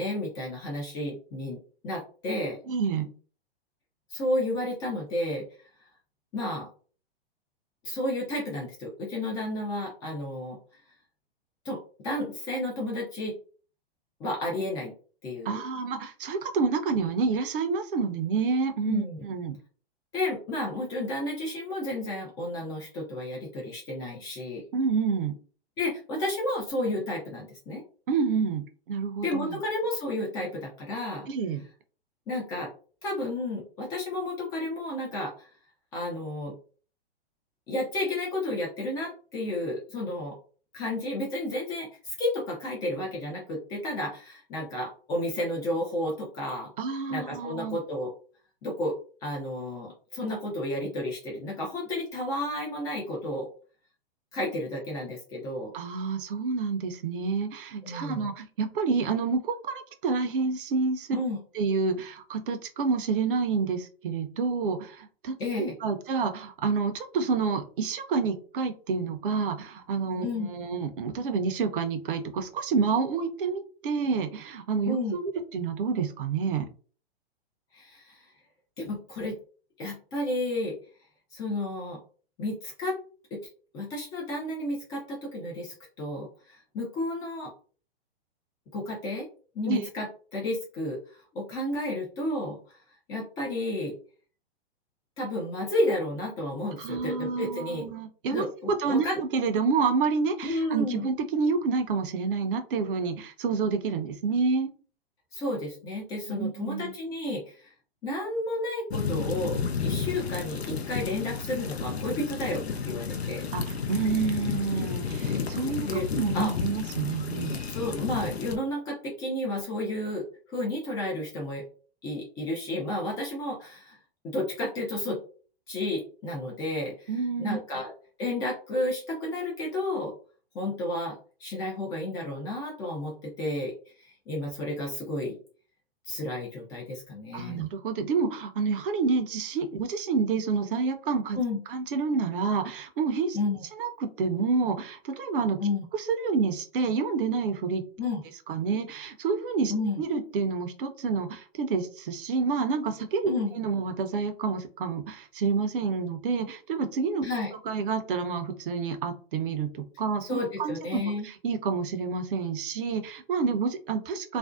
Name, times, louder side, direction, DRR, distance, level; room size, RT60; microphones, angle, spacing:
voice 1, 0.0-1.6 1.8-2.6 4.1-5.4 6.3-6.7 7.8-10.6 11.6-11.8 12.0-13.3 14.2-14.9 15.2-15.6 18.9-19.2 20.1-24.6 25.8-27.8 29.2-31.3 32.3-32.7 33.0-35.5 35.9-36.5 37.7-40.4 40.7-46.7 47.1-48.1 48.6-48.9 49.2-53.5 54.3-55.7 57.8-58.3 61.1-61.4 65.4-65.7 70.2-70.5 74.8-75.2 77.7-78.3 78.8-79.4 79.8-80.8 81.3-82.0 82.4-83.0 83.3-83.4 83.7-87.5 88.7-89.3 89.5-92.6 93.1-93.9 95.2-97.9 98.3-99.2 100.4-101.1 105.3-107.7 108.0-113.5 115.9-116.0 116.3-116.5 117.7-121.6 122.0-124.0 124.2-125.2 125.7-127.1 127.4-127.9 128.2-130.1 130.5-131.2 131.4-133.7 134.0-135.4 136.1-137.7 141.3-141.6 143.3-143.6 145.6-145.8 148.0-148.2 149.7-150.0 153.3-153.5 157.2-157.5 160.3-161.3, left 1 dB, 10° left, -2 dB, 0.3 m, -32 dB
voice 2, 2.7-3.1 15.4-19.6 24.7-25.3 28.1-29.6 31.3-31.6 46.8-47.8 55.7-61.2 61.5-76.7 89.7-89.9 96.8-104.7 106.3-106.9 113.5-117.6 127.1-127.6 137.3-141.4 141.7-143.4 143.8-145.6 146.1-147.8 148.5-149.7 150.0-157.3 157.6-164.4, right 5 dB, 60° right, 7 dB, 0.6 m, -28 dB
sound 1, 108.9-118.6, left 6 dB, 85° left, 0.5 m, -32 dB
2.5 x 2.1 x 2.3 m, 0.40 s
figure-of-eight pair, 120°, 31 cm